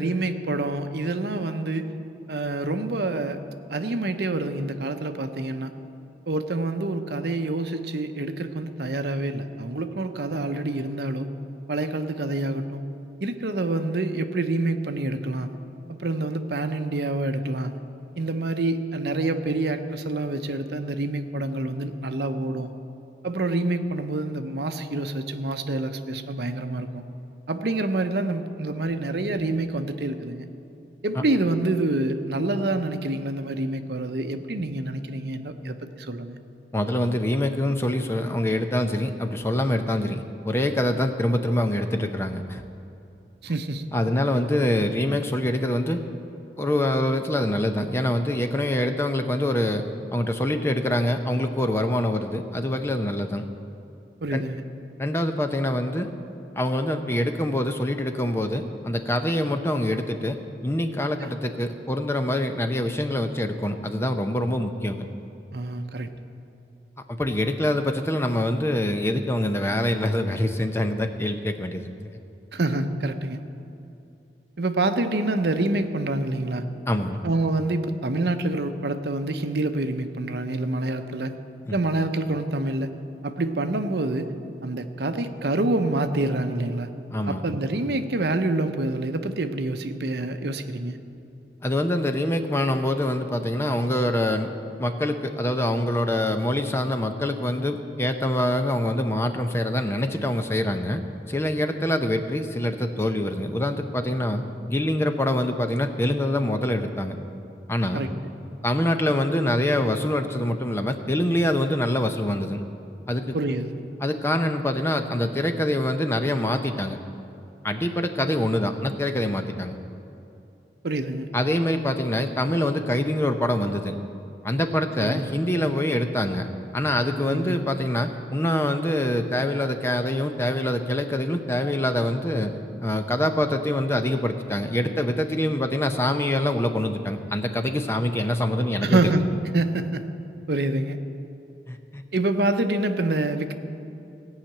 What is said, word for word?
Remake படம் இதெல்லாம் வந்து அ ரொம்ப அதிகமாயிட்டே வருதுங்க இந்த காலத்தில பார்த்தீங்கன்னா. ஒருத்தவங்க வந்து ஒரு கதைய யோசிச்சு எடுக்கறக்கு வந்து தயாராவே இல்ல. அவங்களுக்குன்னு ஒரு கதை ஆல்ரெடி இருந்தாலும், பழைய காலத்து கதையாகட்டும், இருக்கிறத வந்து எப்படி ரீமேக் பண்ணி எடுக்கலாம். அப்புறம் இந்த வந்து பேன் இண்டியாவா எடுக்கலாம். இந்த மாரி நெறைய பெரிய ஆக்டர்ஸ் எல்லாம் வச்சு எடுத்தா இந்த ரீமேக் படங்கள் வந்து நல்லா ஓடும். அப்புறம் ரீமேக் பண்ணும்போது இந்த மாஸ் ஹீரோஸ் வச்சு மாஸ் டயலாக்ஸ் பேசினா பயங்கரமா இருக்கும். அப்படிங்கிற மாரிலாம் இந்த இந்த மாரி நெறைய ரீமேக் வந்துட்டே இருக்குதுங்க. எப்படி இது வந்து இது நல்லதா நினைக்கிறீங்களா? இந்த மாரி ரீமேக் வர்றது? எப்படி நீங்க நினைக்கிறீங்க? என்ன இத பத்தி சொல்லுங்க. முதல்ல வந்து ரீமேக்குன்னு சொல்லி சொ அவங்க எடுத்தாலும் சரி, அப்படி சொல்லாம எடுத்தாலும் சரி, ஒரே கத தான் திரும்ப திரும்ப அவங்க எடுத்துட்டு இருக்கிறாங்க. அதனால வந்து ரீமேக் சொல்லி எடுக்கிறது வந்து ஒரு ஒரு விதத்தில அது நல்லது தான். ஏன்னா வந்து ஏற்கனவே எடுத்தவங்களுக்கு வந்து ஒரு அவங்கட்ட சொல்லிட்டு எடுக்குறாங்க. அவங்களுக்கு ஒரு வருமானம் வருது. அது வகையில அது நல்லது தான். ரெண் புரியுதுங்க. ரெண்டாவது பார்த்தீங்கன்னா வந்து, அவங்க வந்து அப்படி எடுக்கும்போது சொல்லிட்டு எடுக்கும்போது, அந்த கதைய மட்டும் அவங்க எடுத்துட்டு, இன்னி காலகட்டத்துக்கு பொருந்துற மாரி நெறைய விஷயங்கள வச்சு எடுக்கணும். அதுதான் ரொம்ப ரொம்ப முக்கியங்க. ஆ கரெக்ட். அ அப்படி எடுக்கலாத பட்சத்தில நம்ம வந்து எதுக்கு அவங்க இந்த வேலை இல்லாத வேலைய செஞ்சாங்கன்னு தான் கேள்வி கேட்க வேண்டியது இருக்குது. கரெக்ட்டுங்க. இப்ப பார்த்துக்கிட்டீங்கன்னா, இந்த ரீமேக் பண்றாங்க இல்லைங்களா? ஆமாங்க. அவங்க வந்து இப்ப தமிழ்நாட்டுல இருக்கிற ஒரு படத்த வந்து ஹிந்தியில போய் ரீமேக் பண்றாங்க. இல்ல மலையாளத்தில, இல்ல ம். மலையாளத்தில இருக்கிறவங்க தமிழ்ல. அப்படி பண்ணும்போது, அந்த கதை கருவ மாத்திர்றாங்க இல்லைங்களா? அப்ப ஆமாங்க. அந்த ரீமேக்கே வேல்யூ இல்லாம போயிருதுல்ல. இத பத்தி எப்படி யோசிப்ப யோசிக்கிறீங்க? அது வந்து அந்த ரீமேக் பண்ணும்போது வந்து பார்த்தீங்கன்னா, அவங்களோட மக்களுக்கு அதாவது அவங்களோட மொழி சார்ந்த மக்களுக்கு வந்து ஏத்தவாக அவங்க வந்து மாற்றம் செய்றதா நெனச்சுட்டு அவங்க செய்றாங்க. சில இடத்துல அது வெற்றி, சில இடத்துல தோல்வி வருதுங்க. உதாரணத்துக்கு பார்த்தீங்கன்னா, கில்லிங்கிற படம் வந்து பார்த்தீங்கன்னா, தெலுங்குல தான் மொதல்ல எடுத்தாங்க. ஆனா, கரெக்ட். தமிழ்நாட்டுல வந்து நெறைய வசூல் அடிச்சது மட்டும் இல்லாம, தெலுங்குலயும் அது வந்து நல்ல வசூல் வந்ததுங்க. அதுக்கு புரியுது. அதுக்கு காரணம் என்னன்னு பார்த்தீங்கன்னா, அந்த திரைக்கதைய வந்து நெறைய மாத்திட்டாங்க. அடிப்படை கதை ஒண்ணு தான். ஆனா திரைக்கதைய மாத்திட்டாங்க. புரியுதுங்க. அதே மாரி பார்த்தீங்கன்னா, தமிழ்ல வந்து கைதிங்கிற ஒரு படம் வந்தது. அந்த படத்த சரிங்க. ஹிந்தியில போய் எடுத்தாங்க. ஆனா, அதுக்கு வந்து பார்த்தீங்கன்னா, இன்னும் வந்து தேவையில்லாத கதையும், தேவையில்லாத கிளைக்கதைகளும், தேவையில்லாத வந்து அ கதாபாத்திரத்தையும் வந்து அதிகப்படுத்திட்டாங்க. எடுத்த விதத்திலயும் பார்த்தீங்கன்னா, சாமியெல்லாம் உள்ள கொண்டு வந்துட்டாங்க. அந்த கதைக்கும் சாமிக்கும் என்ன சம்மந்தம்னு எனக்கே தெரியல. புரியுதுங்க. இப்ப பார்த்துட்டீங்கன்னா, இப்ப இந்த விக்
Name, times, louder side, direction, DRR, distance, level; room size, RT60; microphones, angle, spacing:
voice 1, 0.0-1.9 2.3-3.4 3.7-5.7 6.3-11.3 11.7-12.8 13.2-15.5 15.9-17.8 18.2-22.7 23.2-27.0 27.5-30.4 31.0-36.4 43.4-43.8 54.2-54.6 61.2-61.4 65.5-66.1 72.5-73.4 74.6-76.6 77.2-81.3 81.7-82.9 83.2-84.3 84.6-86.9 87.3-91.0 107.9-108.1 113.3-113.7 120.8-121.3 125.0-125.4 127.2-127.6 138.8-139.3 139.5-140.0 140.5-141.0 142.1-143.5, right 2 dB, 70° right, 8 dB, 0.7 m, -27 dB
voice 2, 36.7-42.6 43.9-46.0 46.6-53.4 54.3-54.4 55.0-56.1 56.5-60.4 60.6-65.0 67.1-72.2 76.9-77.2 87.1-87.4 91.6-94.5 94.8-101.0 101.3-107.2 107.7-108.0 108.6-112.6 113.1-113.3 114.0-117.0 117.6-119.8 121.3-124.0 124.4-126.5 126.7-132.5 132.8-139.0 141.7-142.0, left 1 dB, 15° left, 7 dB, 0.6 m, -25 dB
16.0 x 5.8 x 8.9 m, 2.7 s
head